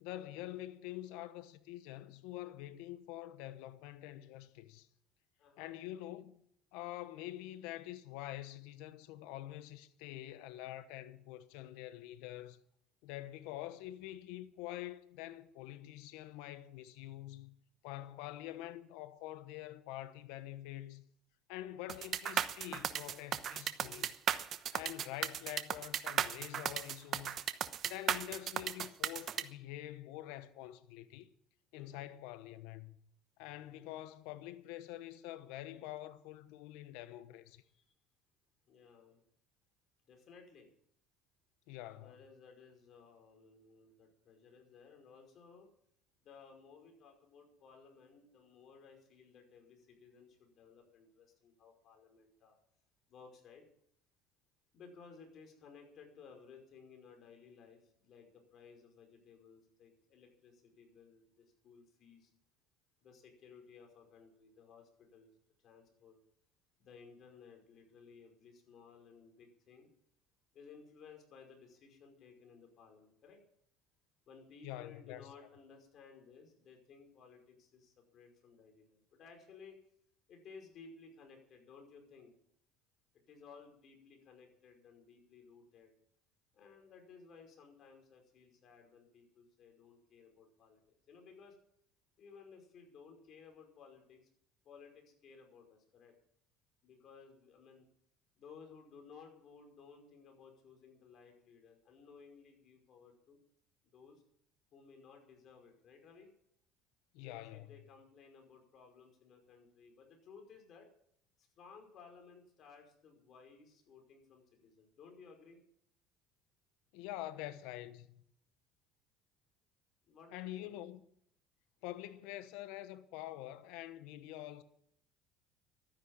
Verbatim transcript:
The real victims are the citizens who are waiting for development and justice. And you know, uh, maybe that is why citizens should always stay alert and question their leaders. That because if we keep quiet, then politicians might misuse par- parliament or for their party benefits. And but if we speak, protest peacefully, and write letters and raise our issues, then leaders will be forced to behave more responsibility inside parliament. And because public pressure is a very powerful tool in democracy. Yeah, definitely. Yeah, That is that is uh, that pressure is there, and also the more we talk about Parliament, the more I feel that every citizen should develop interest in how Parliament uh, works, right? Because it is connected to everything in our daily life, like the price of vegetables, the electricity bill, the school fees, the security of our country, the hospitals, the transport, the internet. Literally every small and big thing is influenced by the decision taken in the parliament, correct? When yeah, yeah, people do that's not right. understand this, they think politics is separate from daily life, but actually it is deeply connected, don't you think? It is all deeply connected and deeply rooted, and that is why sometimes I feel sad when people say don't care about politics, you know, because even if we don't care about politics, politics care about us, correct? Because I mean, those who do not vote don't think about choosing the right leader, unknowingly give power to those who may not deserve it, right, Ravi? They Yeah, feel, yeah, they complain about problems in a country, but the truth is that strong parliament starts the wise voting from citizens. Don't you agree? yeah, that's right. What do you And you think? know, public pressure has a power, and media also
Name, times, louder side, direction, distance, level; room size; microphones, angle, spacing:
voice 1, 0.0-4.9 5.6-6.3 6.7-12.6 13.0-17.5 17.8-21.0 21.5-24.1 24.7-27.4 27.8-31.3 31.7-33.0 33.4-37.6 41.7-42.2 74.6-75.2 107.1-107.8 116.9-118.2 120.3-121.0 121.8-124.6, left 14 dB, 80° left, 1.1 m, -46 dB
voice 2, 5.4-5.7 31.7-32.1 37.7-37.9 38.7-39.2 40.1-40.7 41.9-45.7 46.2-52.6 53.1-53.7 54.7-62.3 63.0-65.3 65.6-66.2 66.8-69.9 70.5-73.4 74.3-79.8 80.3-82.3 83.3-85.9 86.5-91.6 92.2-94.3 94.6-96.2 96.8-97.9 98.4-103.4 103.9-104.2 104.7-106.3 107.2-110.9 111.4-115.6 120.1-120.8, left 5 dB, 50° left, 5.3 m, -58 dB
sound 1, 21.9-29.4, right 9 dB, 50° right, 1.0 m, -35 dB
12.5 x 10.5 x 8.5 m
supercardioid pair, 90°, 0 cm